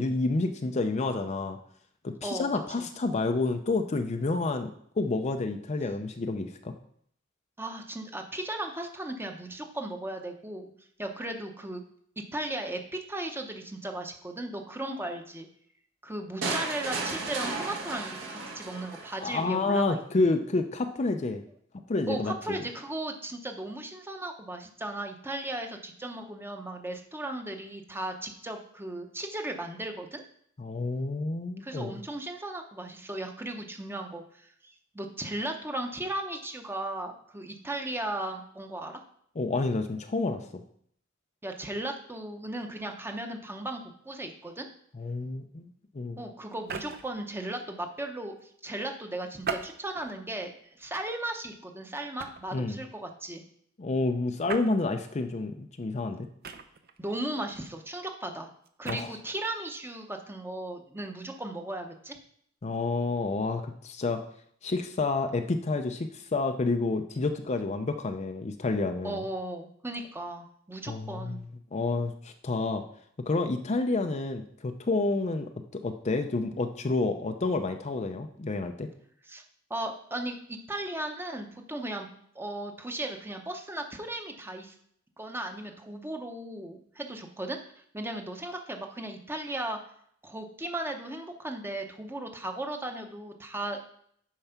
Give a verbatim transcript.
이 음식 진짜 유명하잖아. 그 어, 피자나 파스타 말고는 또 좀 유명한 꼭 먹어야 될 이탈리아 음식 이런 게 있을까? 아, 진, 아, 피자랑 파스타는 그냥 무조건 먹어야 되고, 야, 그래도 그 이탈리아 에피타이저들이 진짜 맛있거든? 너 그런 거 알지? 그 모짜렐라 치즈랑 토마토랑 같이 먹는 거 바질 위에 아, 올라가는 거. 그, 그 카프레제. 카프레제 어, 카프레제 맞지? 그거 진짜 너무 신선하고 맛있잖아. 이탈리아에서 직접 먹으면 막 레스토랑들이 다 직접 그 치즈를 만들거든? 오, 그래서 엄청 신선하고 맛있어. 야, 그리고 중요한 거. 너 젤라토랑 티라미슈가 그 이탈리아 건 거 알아? 어, 아니, 나 지금 처음 알았어. 야, 젤라또는 그냥 가면은 방방곳곳에 있거든? 오, 오. 어, 그거 무조건 젤라또 맛별로, 젤라또 내가 진짜 추천하는 게 쌀맛이 있거든, 쌀맛? 맛 없을 것 응. 같지? 어, 뭐 쌀로 만든 아이스크림 좀, 좀 이상한데? 너무 맛있어. 충격받아. 그리고 아, 티라미슈 같은 거는 무조건 먹어야겠지? 어, 와, 그 진짜 식사, 에피타이저 식사, 그리고 디저트까지 완벽하네, 이탈리아는. 어, 그니까. 무조건. 어, 어, 좋다. 그럼 이탈리아는 교통은 어떠, 어때? 좀 어, 주로 어떤 걸 많이 타고 다녀? 여행할 때? 아, 아니, 이탈리아는 보통 그냥, 어, 도시에 그냥 버스나 트램이 다 있거나 아니면 도보로 해도 좋거든? 왜냐면 너 생각해봐. 그냥 이탈리아 걷기만 해도 행복한데 도보로 다 걸어 다녀도 다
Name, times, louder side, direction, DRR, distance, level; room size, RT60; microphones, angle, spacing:
voice 1, 0.0-1.6 2.0-6.8 19.2-21.4 21.9-22.6 30.6-31.9 39.4-40.6 44.9-46.2 52.5-52.8 53.8-56.3 58.9-59.1 62.6-64.2 64.6-69.2 70.9-71.4 71.7-72.8 73.3-78.9, left 3 dB, 35° left, 6 dB, 0.5 m, -29 dB
voice 2, 7.6-10.7 11.0-11.8 12.3-12.8 13.1-15.5 16.0-20.0 22.1-30.2 31.6-39.0 41.4-44.7 46.2-48.3 48.6-53.4 57.0-58.5 58.8-62.2 69.0-71.4 79.3-79.4 79.7-82.1 82.3-84.7 85.2-87.6 87.9-89.8 90.2-93.8, right 1 dB, 10° right, 4 dB, 0.9 m, -36 dB
sound 1, 16.4-19.4, right 3 dB, 65° right, 1.6 m, -34 dB
sound 2, 46.5-47.2 49.4-50.2 50.8-51.0 52.2-52.5 54.5-54.7 56.4-57.0 58.6-59.1, right 5 dB, 50° right, 0.7 m, -37 dB
8.8 x 4.6 x 5.8 m, 0.66 s
head